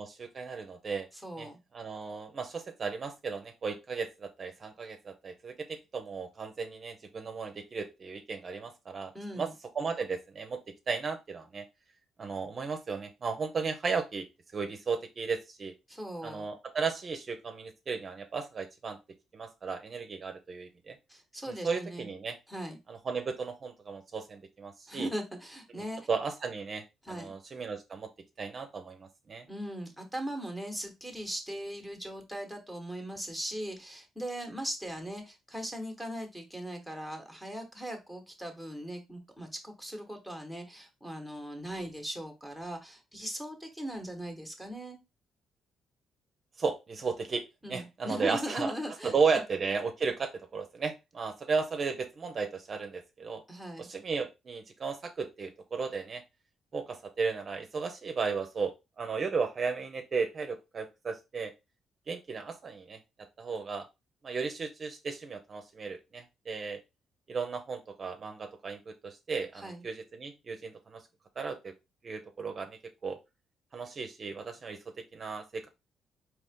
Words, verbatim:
習慣になるので、ね、そう。あの、ま、諸説ありますけどね、こういっかげつだったりさんかげつだったり続けていくともう完全にね、自分のものにできるっていう意見がありますから、ちょっとまずうん。そこまでですね、持っていきたいなっていうのはね、あの、思いますよね。まあ、ほんとに早起きってすごい理想的ですし、あそう。の、新しい習慣を身につけるにはね、やっぱ朝が一番って聞きますから、エネルギーがあるという意味で。うん、そうでそういう時すね。にね、はい。あの、骨太の本とかも挑戦できますし、うん、ちょっね。と朝にね、あの、はい。趣味の時間持っていきたいなと思いますね。うん、頭もね、すっきりしている状態だと思いますし、で、ましてやね、会社に行かないといけないから、早く早く起きた分ね、んかま、遅刻することはね、あの、ないでしょうから、理想的なんじゃないですかね。そう、理想的。ね。うん。なので朝朝どうやってね、起きるかってところすね。まあ、それはそれで別問題としてあるんですけど、こうはい。趣味をに時間を割くっていうところでね、フォーカス当てるなら、忙しい場合はそう、あの、夜は早めに寝て体力回復させて、元気な朝にね、やった方が、ま、より集中して趣味を楽しめる、ね。で、いろんな本とか漫画とかインプットして、あの、はい。休日に友人と楽しく語らうっていうところがね、結構楽しいし、私の理想的なせいか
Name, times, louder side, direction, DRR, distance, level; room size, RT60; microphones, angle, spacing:
voice 1, 0.0-1.1 1.4-9.5 9.7-10.6 10.9-11.6 12.2-14.3 14.5-15.7 16.2-19.0 19.3-21.0 21.5-22.4 22.9-25.1 25.8-28.1 28.4-29.5 46.6-47.4 47.7-48.7 49.0-53.4 53.8-56.2 56.7-61.5 62.1-63.0 63.4-63.9 64.2-66.8 67.3-71.0 71.4-71.7 72.0-73.2 73.7-75.7, right 5 dB, 40° right, 5 dB, 0.7 m, -35 dB
voice 2, 1.2-1.6 9.1-9.5 15.9-16.4 21.1-22.1 22.5-22.8 24.9-26.0 27.0-27.3 29.5-45.0 47.6-49.4 53.5-53.9 69.6-69.8, right 1 dB, 5° left, 3 dB, 1.2 m, -39 dB
4.0 x 2.9 x 3.6 m, 0.23 s
cardioid pair, 90°, 0 cm